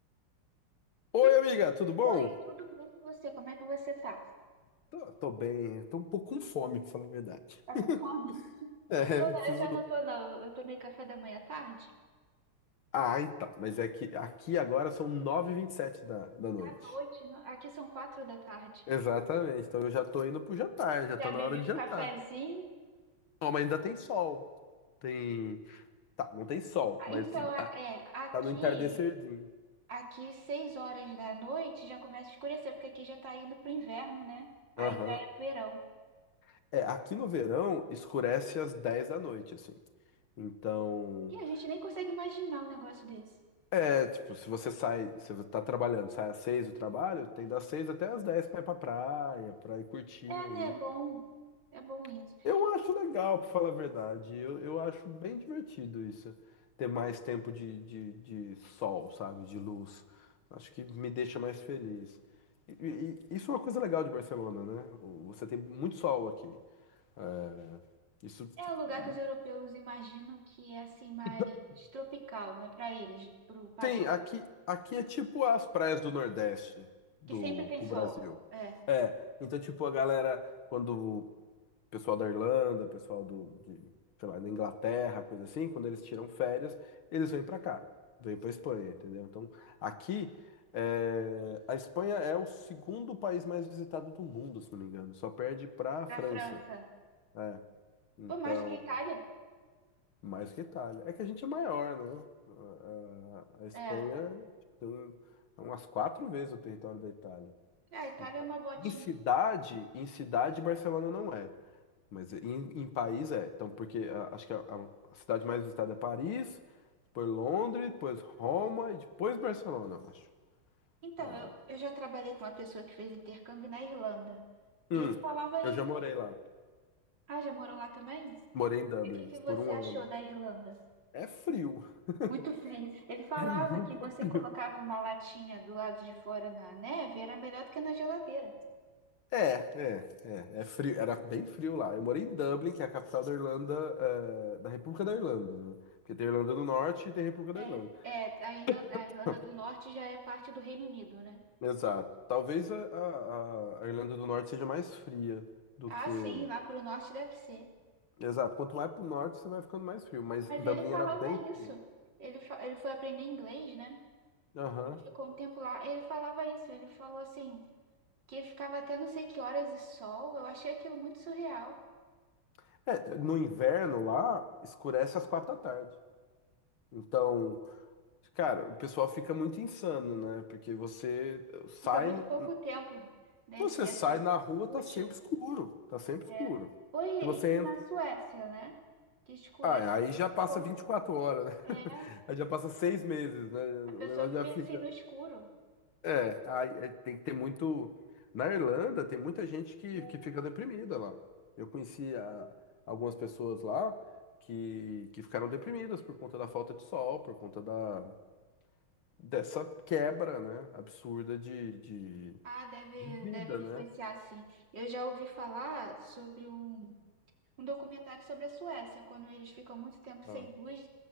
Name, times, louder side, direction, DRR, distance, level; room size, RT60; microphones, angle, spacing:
voice 1, 1.1-2.3 4.9-8.0 8.9-9.7 12.9-16.9 18.9-22.1 23.4-24.4 25.0-25.8 26.2-27.7 28.3-29.5 34.8-35.2 36.7-39.8 40.4-41.4 43.7-50.7 52.4-56.3 56.8-60.0 60.5-62.1 62.8-66.6 67.2-67.8 68.2-68.5 69.0-69.2 71.4-71.5 73.8-76.9 77.2-78.3 78.9-79.1 79.4-81.2 81.9-83.9 84.2-86.7 87.1-87.9 88.2-90.3 90.7-96.6 97.3-97.6 98.2-98.8 100.2-104.5 104.8-105.1 105.6-107.5 108.8-111.5 112.1-114.9 115.3-116.6 117.2-120.0 121.3-121.4 124.9-125.2 125.6-126.3 128.5-130.0 131.1-132.3 133.4-133.9 134.2-134.5 139.3-145.8 146.1-147.9 148.7-148.8 149.3-149.4 151.6-155.4 155.8-156.4 158.2-161.7 164.5-165.0 172.9-175.9 176.9-177.6 178.4-182.5 183.6-185.1 185.4-186.7 187.2-187.7 189.6-194.8 196.0-197.9 198.3-201.2 201.6-202.5 202.9-204.0 204.5-208.1 209.2-212.4 213.0-213.8 220.3-220.4, left 7 dB, 75° left, 10 dB, 2.2 m, -34 dB
voice 2, 2.0-4.2 7.7-8.7 9.2-11.9 16.6-18.8 21.2-22.7 27.0-28.9 29.9-34.5 34.8-35.8 41.3-43.3 50.3-51.3 51.7-52.3 68.6-71.6 71.9-74.0 77.3-78.1 78.5-78.8 96.1-96.9 98.3-99.2 103.7-104.1 107.9-109.2 121.0-124.4 124.9-125.8 127.3-128.4 129.2-130.8 132.3-138.5 147.6-151.4 155.9-157.7 160.5-161.8 162.2-164.0 164.9-167.7 168.3-171.8 181.9-183.1 183.5-184.2 184.7-185.1 186.3-186.5 186.9-188.7 189.3-189.8 190.5-190.6 191.6-192.1 194.0-195.5 199.9-200.4 212.4-217.0 217.6-220.9, right 4 dB, 55° right, 3 dB, 3.9 m, -40 dB
25.5 x 19.5 x 7.9 m, 1.4 s
omnidirectional pair, 2.4 m